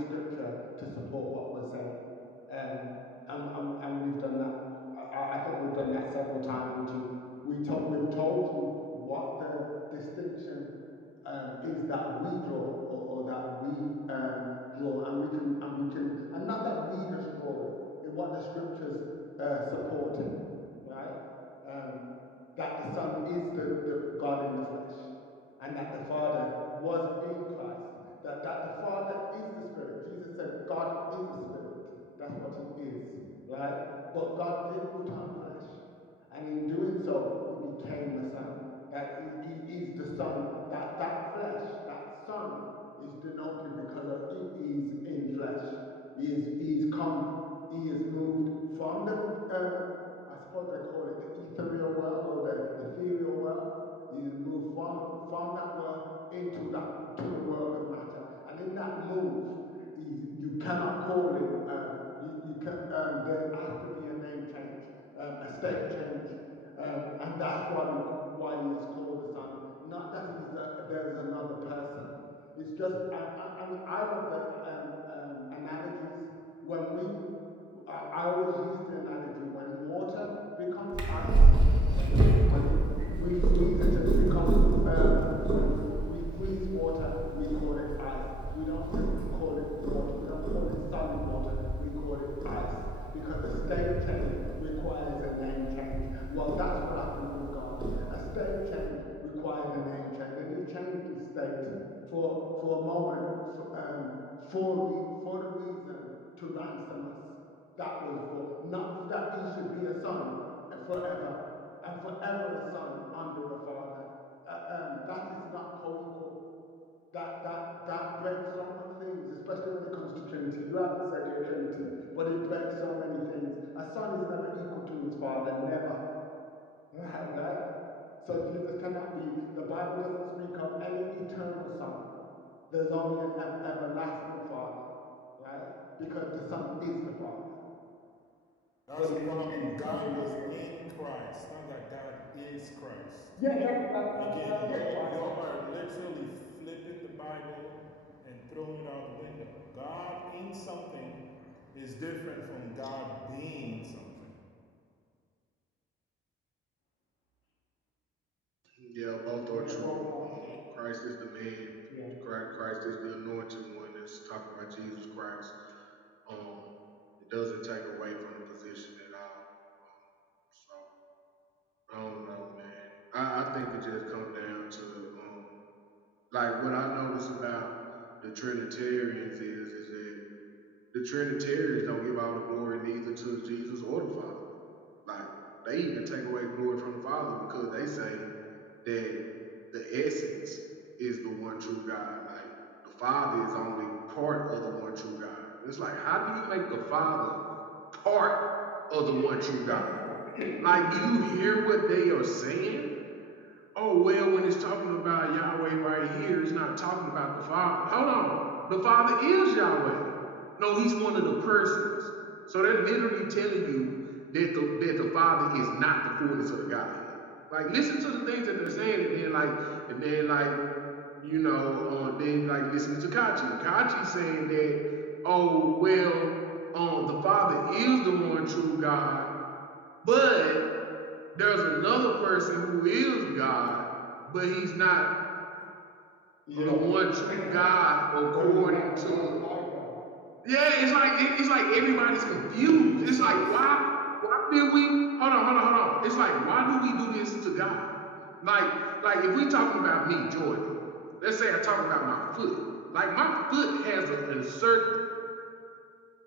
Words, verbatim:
scripture to support what we're saying. Um, and, and, and we've done that. I, I think we've done that several times, which is we to, we've told you what the distinction um, is that we draw, or, or that we um, draw, and we can and we can and not that we just draw it in what the scriptures uh, support it, right? Um, that the Son is the, the God in the flesh, and that the Father was in Christ. That that the Father is the Spirit. Jesus said, "God is a spirit." That's what He is, right? But God did put on flesh, and in doing so, He became a son. That he, he is the Son. That that flesh, that Son, is denoted because of He is in flesh. He is He's come. He is moved from the um. I suppose they call it the ethereal world or the ethereal world. He's moved from from that world into that to the world of matter, and in that move, he's, you cannot call him. Um, you you can. Um, there has to be a name change, um, a state change, um, and that's why we why he is called the Son. Not that he's a, there's another person. It's just and, and and I love the um, um, analogies when we. I I always use the analogy when water becomes ice, when you when you we freeze it and it becomes um, when we freeze water, we call it ice. We don't simply call it water. We don't call it solid water. We call it ice because a state change requires a name change. Well, that's what happened with God. A state change required a name change, and He changed His state for for a moment for, um, for re, for the reason to ransom us. That was for not that He should be a son forever, and forever a son under a father. Uh, um, that is not co-equal. That that that breaks so much things, especially when it comes to Trinity. You haven't said your Trinity, but it breaks so many things. A son is never equal to his father, never. Right, right. So Jesus cannot be. The Bible doesn't speak of any eternal son. There's only an ev- everlasting father, right? Because the son is the father. That's But the if problem. if God if was in Christ, not that God is Christ. yeah, that's that, that's Again, perfect. y'all Why? y'all are literally flipping the Bible and throwing it out the window. God in something is different from God being something. Yeah, both are Yeah, true. both are Um, true. Christ is the man. Yeah. Christ, Christ is the anointed one. It's talking about Jesus Christ. Um, it doesn't take away from the position at all. Um, so I don't know, man. I, I think it just come down to um, like what I notice about the Trinitarians is is that the Trinitarians don't give all the glory neither to Jesus or the Father. Like they even take away glory from the Father because they say that the essence is the one true God. Like the Father is only part of the one true God. And it's like, how do you make the Father part of the one true God? Like, do you hear what they are saying? Oh, well, when it's talking about Yahweh right here, it's not talking about the Father. Hold on. The Father is Yahweh. No, he's one of the persons. So they're literally telling you that the that the Father is not the fullness of the Godhead. Like, listen to the things that they're saying, and then like, and then like, you know, uh, then like listening to Kachi. Kachi saying that, oh well, um, the Father is the one true God, but there's another person who is God, but he's not the Yeah. one true God But he's not according the most to. high God. Yeah, it's like it, it's like everybody's confused. It's like why why did we hold on hold on hold on? It's like why do we do this to God? Like like if we talking about me, Jordan. Let's say I'm talking about my foot. Like my foot has a, a certain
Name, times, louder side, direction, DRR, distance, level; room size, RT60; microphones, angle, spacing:
voice 1, 0.0-2.0 2.5-2.9 3.3-4.5 4.9-7.0 7.4-9.7 9.9-10.7 11.2-14.4 14.7-17.7 18.0-19.0 19.4-20.3 20.8-21.1 21.6-22.0 22.6-25.1 25.6-27.8 28.2-31.7 32.2-33.0 33.5-33.8 34.1-35.5 36.3-38.5 38.9-40.4 40.7-42.0 42.3-42.6 43.0-45.7 46.2-47.2 47.7-48.4 48.7-49.2 49.5-49.9 50.3-53.7 54.1-56.0 56.3-59.4 60.0-61.9 62.2-64.8 65.1-66.2 66.7-69.6 69.8-72.1 72.6-76.1 76.6-77.2 77.7-80.3 80.6-81.3 81.9-85.2 85.4-88.2 88.5-89.1 89.3-92.7 93.1-101.8 102.1-103.2 103.5-104.1 104.4-106.1 106.4-107.1 107.8-110.3 110.7-111.3 111.8-114.0 114.4-116.3 117.1-121.9 122.1-126.0 126.9-127.6 128.3-132.0 132.7-134.7 135.4-135.7 136.0-137.4 138.9-139.2 139.5-140.5 143.4-145.4 159.4-160.6 161.9-162.1 199.1-200.0 200.3-201.1 236.5-236.8 237.3-237.6 238.3-239.9 240.5-240.6, left 2 dB, 80° left, -3 dB, 0.8 m, -35 dB
Purr, 80.9-98.9, right 2 dB, 25° right, 0.6 m, -28 dB
voice 2, 138.9-143.4 144.2-154.3 241.7-243.6, left 1 dB, 15° left, -1 dB, 0.6 m, -41 dB
voice 3, 158.8-160.0 160.8-161.7 162.3-165.4 166.3-166.6 167.3-169.4 170.7-170.8 171.9-175.4 176.3-177.7 178.2-180.2 180.9-184.4 185.1-185.3 185.6-188.2 188.9-189.2 189.7-190.6 191.0-192.5 193.0-197.4 197.9-198.3 198.9-199.9 200.6-202.9 203.7-208.4 208.7-210.1 210.6-212.0 212.5-213.9 214.3-217.2 217.5-220.6 221.2-224.8 225.2-226.3 226.7-229.3 230.0-230.6 231.4-233.9 234.3-235.1 236.6-238.7 239.0-239.4 240.4-243.8 244.2-247.9 248.4-248.7 249.0-250.7 251.2-252.5 252.9-255.0, right 5 dB, 80° right, 3 dB, 0.5 m, -28 dB
4.5 x 2.6 x 3.0 m, 2.4 s
cardioid pair, 90°, 20 cm